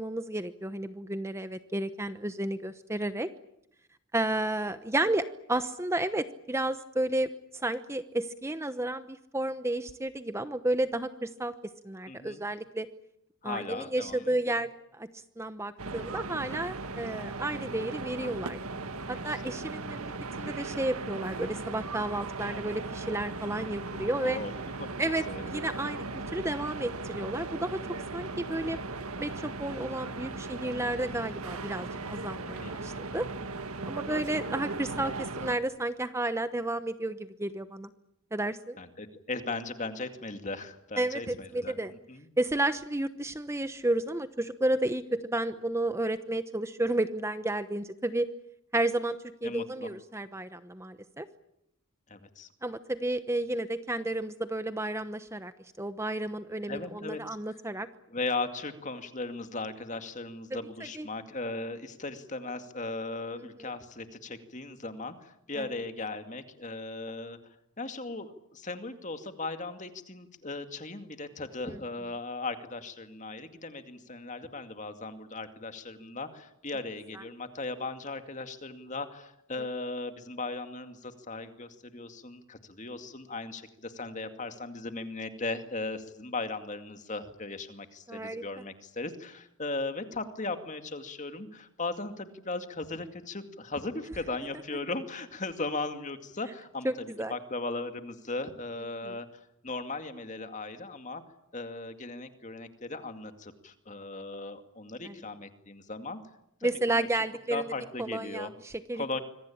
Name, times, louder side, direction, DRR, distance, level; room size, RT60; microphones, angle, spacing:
voice 1, 0.0-3.3 4.1-11.5 11.8-12.9 13.4-15.1 15.4-18.6 19.1-20.1 20.4-24.4 25.0-27.8 28.1-28.8 29.2-33.3 33.8-37.9 38.3-38.8 41.0-41.9 42.4-48.3 48.7-51.3 52.6-55.5 55.8-57.9 60.5-60.6 61.0-61.1 63.6-63.7 65.6-65.7 71.6-71.8 77.1-77.2 88.1-88.4 96.8-97.3 99.0-99.2 105.0-105.1 106.6-107.7 108.0-109.2, right 1 dB, 15° right, 11 dB, 1.0 m, -32 dB
voice 2, 12.1-12.4 13.4-14.6 18.2-18.3 19.1-19.5 24.2-24.5 24.8-25.4 32.4-32.8 38.8-42.3 49.4-49.9 52.1-52.5 56.7-57.2 58.1-67.4 67.8-101.2 101.5-106.2 106.6-107.1 107.5-108.5 108.9-109.2, left 3 dB, 35° left, 8 dB, 2.3 m, -37 dB
sound 1, 15.8-35.6, right 3 dB, 85° right, 1.9 m, -38 dB
26.0 x 23.5 x 8.8 m, 0.79 s
head